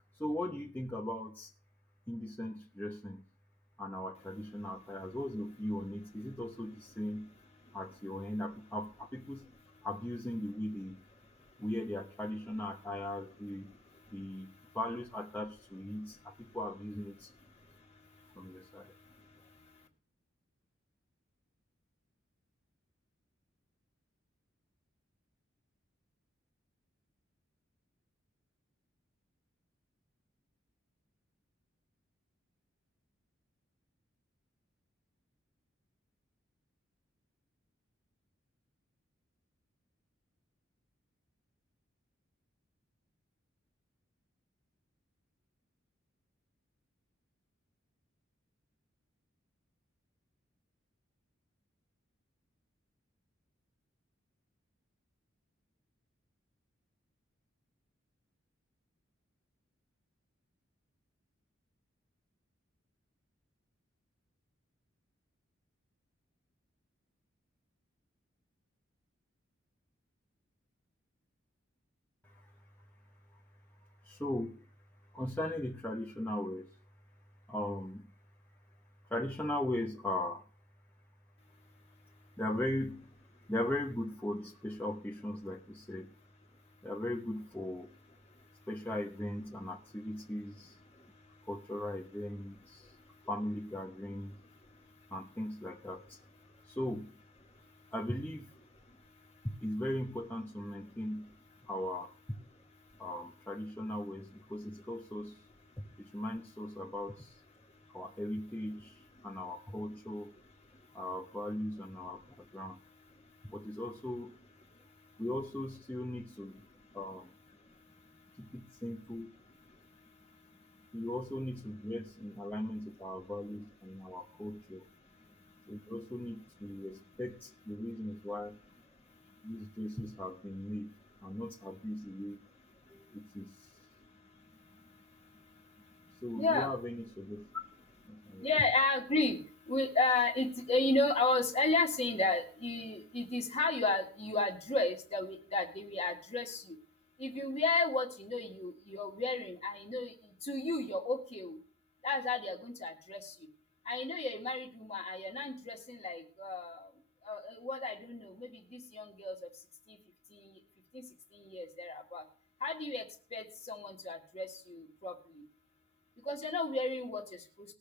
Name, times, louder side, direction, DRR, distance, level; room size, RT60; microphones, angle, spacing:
voice 1, 0.1-1.5 2.1-3.2 3.8-7.3 7.7-9.4 9.8-11.0 11.6-13.7 14.1-17.3 18.4-18.9 72.2-72.5 74.0-74.7 75.1-76.8 77.5-78.1 79.0-80.4 82.4-83.1 83.5-86.1 86.8-87.9 88.7-90.8 91.4-93.0 93.2-94.3 95.1-96.2 96.6-97.1 97.9-98.5 99.4-101.3 101.6-102.1 103.0-105.5 106.0-107.4 107.9-110.3 110.9-112.8 113.4-114.3 115.2-116.6 116.9-117.3 118.4-119.3 120.9-124.9 125.7-128.6 129.4-130.9 131.2-132.4 132.9-133.7 136.1-137.7 138.0-138.5, left 1 dB, 10° left, -2 dB, 0.8 m, -39 dB
voice 2, 18.9-19.7 90.9-91.1 97.6-97.7 98.9-99.0 109.2-109.3 110.8-110.9 117.6-117.7 134.0-134.1 134.9-135.0 135.8-136.7 138.4-146.8 147.2-151.6 152.0-153.4 153.9-156.9 157.2-160.0 160.3-160.6 160.9-161.0 161.3-162.3 162.6-165.4 166.2-167.7, left 3 dB, 30° left, 2 dB, 1.8 m, -34 dB
20.0 x 6.8 x 3.3 m, 0.43 s
head